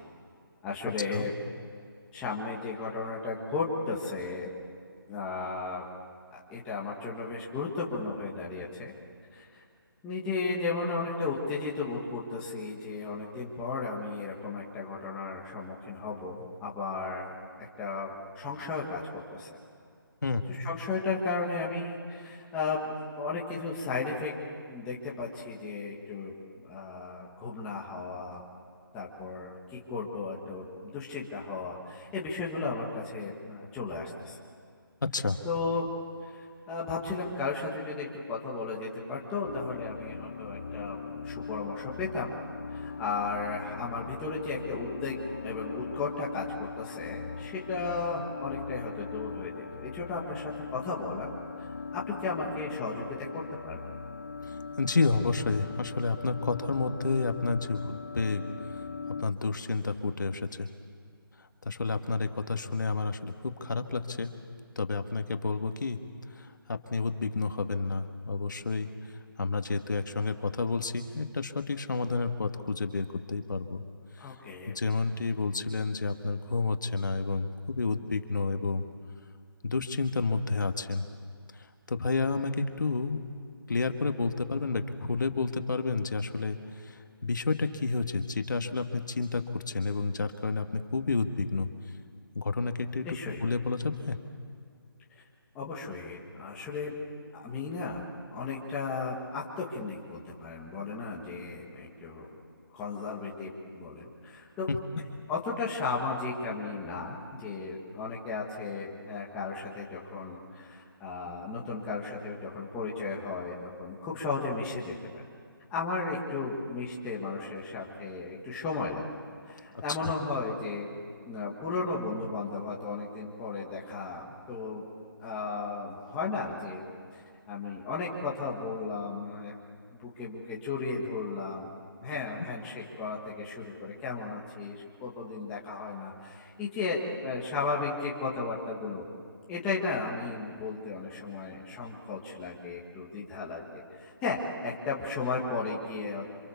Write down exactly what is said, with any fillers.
আসলে আচ্ছা। সামনে যে ঘটনাটা ঘটতেছে আ এটা আমার জন্য বেশ গুরুত্বপূর্ণ হয়ে দাঁড়িয়েছে। নিজে যেমন অনেকটা উত্তেজিত বোধ করতেছি যে অনেকদিন পর আমি এরকম একটা ঘটনার সম্মুখীন হব। আবার একটা সংশয় কাজ করতেছে। হুম, তো সংশয়টার কারণে আমি আ অনেক কিছু সাইড ইফেক্ট দেখতে পাচ্ছি যে একটু আ ঘুম না হওয়া, তারপর কি করব একটু দুশ্চিন্তা হওয়া। এই বিষয়গুলো আমার কাছে আ চলে আসতেছে। আচ্ছা। তো আ ভাবছিলাম কারো সাথে যদি একটু কথা বলা যেতে পারত, তাহলে আমি হয়তো একটা সুপরামর্শ পেতাম। আর আমার ভিতরে যে একটা উদ্বেগ এবং উৎকণ্ঠা কাজ করতেছে, সেটা অনেকটাই হয়তো দূর হয়ে যেত। এজন্য আপনার সাথে কথা বলা। আপনি কি আমাকে সহযোগিতা করতে পারবেন? জি, অবশ্যই। আসলে আপনার কথার মধ্যেই আপনার যে উদ্বেগ, আপনার দুশ্চিন্তা ফুটে এসেছে। তো আসলে আপনার এই কথা শুনে আমার আসলে খুব খারাপ লাগছে। তবে আপনাকে বলব কি, আপনি উদ্বিগ্ন হবেন না। অবশ্যই আমরা যেহেতু একসঙ্গে কথা বলছি, একটা সঠিক সমাধানের পথ খুঁজে বের করতেই পারবো। ওকে। যেমনটি বলছিলেন যে আপনার ঘুম হচ্ছে না এবং খুবই উদ্বিগ্ন এবং দুশ্চিন্তার মধ্যে আছেন। তো ভাইয়া আমাকে একটু ক্লিয়ার করে বলতে পারবেন বা একটু খুলে বলতে পারবেন যে আসলে বিষয়টা কি হয়েছে? যেটা আসলে আপনি চিন্তা করছেন এবং যার কারণে আপনি খুবই উদ্বিগ্ন। ঘটনাকে একটু, একটু নিশ্চয়ই। খুলে বলা যাবে? অবশ্যই। আসলে আমি না অনেকটা আত্মকেন্দ্রিক বলতে পারেন। বলে না যে একটু কনজারভেটিভ বলেন। তো হুম, অতটা সামাজিক আমি না যে অনেকে আছে অ্যা কারো সাথে যখন আ নতুন কারো সাথে যখন পরিচয় হয় তখন খুব সহজে মিশে যেতে পারে। আমার একটু মিশতে মানুষের সাথে একটু সময় লাগে। আচ্ছা, এমনও হয় যে আ পুরনো বন্ধু-বান্ধব হয়তো অনেকদিন পরে দেখা। তো আ হয় না যে আমি অনেক কথা বললাম, অনেক বুকে, বুকে জড়িয়ে ধরলাম। হ্যাঁ, হ্যান্ডশেক করা থেকে শুরু করে, "কেমন আছিস? কতদিন দেখা হয় না।" এই যে আ স্বাভাবিক যে কথাবার্তাগুলো, এটাই না আমি বলতে অনেক সময় সংকোচ লাগে, একটু দ্বিধা লাগে। হ্যাঁ, একটা সময় পরে গিয়ে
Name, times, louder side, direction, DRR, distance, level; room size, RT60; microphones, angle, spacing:
voice 1, 0.6-1.3 2.1-4.5 5.1-5.8 6.3-8.9 9.3-9.5 10.0-17.3 17.6-19.0 19.3-19.5 20.5-24.3 24.7-26.3 26.6-28.4 28.9-30.6 30.9-34.4 35.4-35.9 36.2-42.3 42.7-45.2 45.4-51.3 51.6-51.7 51.9-53.9 74.2-74.8 93.0-93.4 95.5-96.9 97.4-98.0 98.3-102.3 102.7-104.7 105.3-115.2 115.7-119.0 119.4-120.9 121.2-124.8 125.2-126.8 127.1-129.6 130.0-131.7 132.0-139.0 139.5-146.3, left 4 dB, 5° left, -5 dB, 1.5 m, -35 dB
voice 2, 35.0-35.4 54.8-58.4 59.2-60.7 61.7-64.3 64.8-66.0 66.7-68.9 69.4-73.8 74.7-78.9 79.6-81.1 81.9-83.2 83.7-86.6 87.2-91.7 92.4-94.2 104.7-104.8, left 4 dB, 55° left, 7 dB, 1.8 m, -30 dB
sound 1, 39.4-59.2, left 5 dB, 30° left, 0.9 m, -40 dB
28.0 x 26.5 x 7.1 m, 2.3 s
hypercardioid pair, 175°, 12 cm